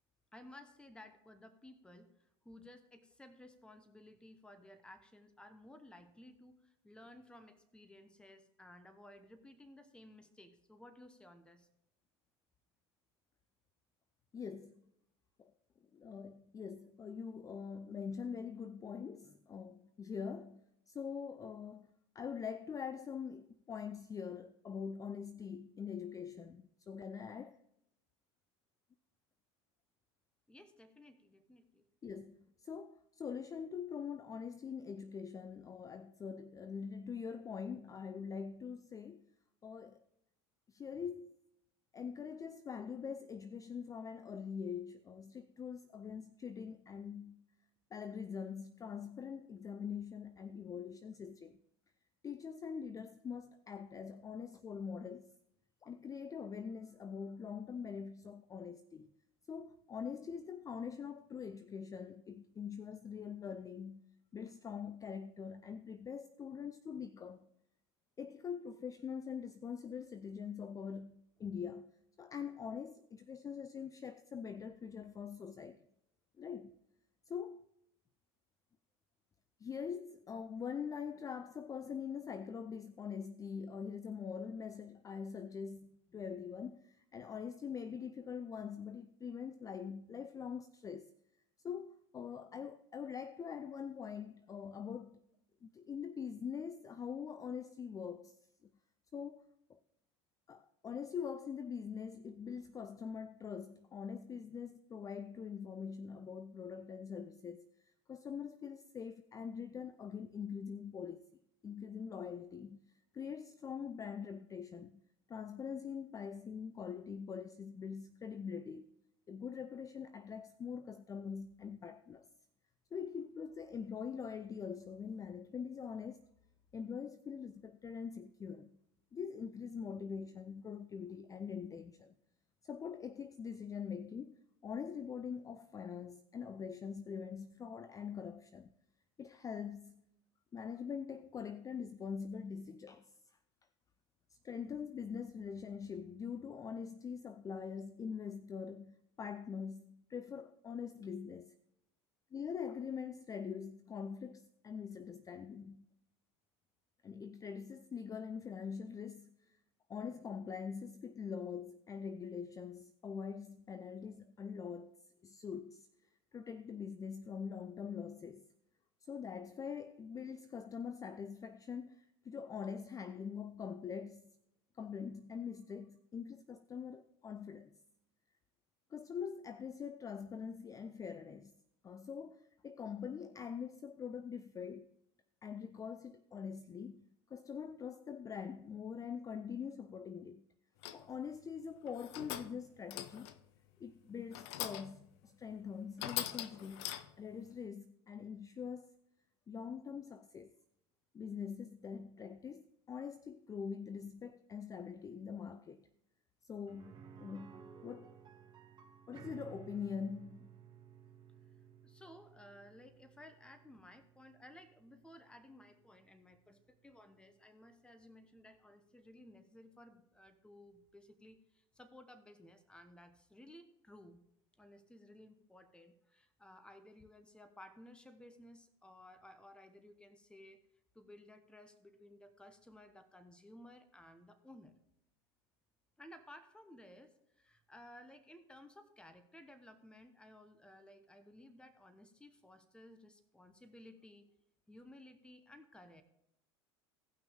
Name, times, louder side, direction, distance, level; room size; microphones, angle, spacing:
voice 1, 0.3-11.7 30.5-31.9 211.8-224.2 224.6-230.6 230.9-234.8 236.0-244.3 244.7-246.0, left 1 dB, 5° left, 1.0 m, -57 dB
voice 2, 14.3-14.8 15.4-15.5 15.9-21.9 22.1-27.6 32.0-39.3 39.6-40.0 40.7-41.4 41.9-47.4 47.9-51.6 52.2-55.3 55.8-59.2 59.5-64.0 64.3-67.5 68.2-75.8 76.4-76.8 77.3-77.7 79.6-91.1 91.6-95.2 95.6-98.7 99.1-99.8 100.5-107.7 108.1-115.0 115.3-119.0 119.3-122.3 122.9-126.3 126.7-128.8 129.1-132.1 132.6-138.7 139.2-140.0 140.5-143.4 144.4-151.5 152.3-155.9 157.0-159.6 159.9-165.0 165.2-165.9 166.3-168.5 169.0-174.3 174.8-177.7 178.9-181.5 181.8-184.9 185.4-187.0 187.3-190.4 190.9-193.3 193.8-196.9 197.2-198.9 199.5-200.5 201.1-205.9 206.4-208.1 209.1-210.5, left 6 dB, 25° left, 0.5 m, -44 dB
sound 1, 190.8-191.2 191.9-192.6 192.9-193.4 194.3-195.0 195.5-195.6 196.0-197.3, left 12 dB, 70° left, 0.7 m, -42 dB
sound 2, 206.7-216.4 216.8-216.9 219.3-219.4, right 7 dB, 30° right, 2.1 m, -57 dB
17.5 x 5.9 x 3.5 m
hypercardioid pair, 85°, 15 cm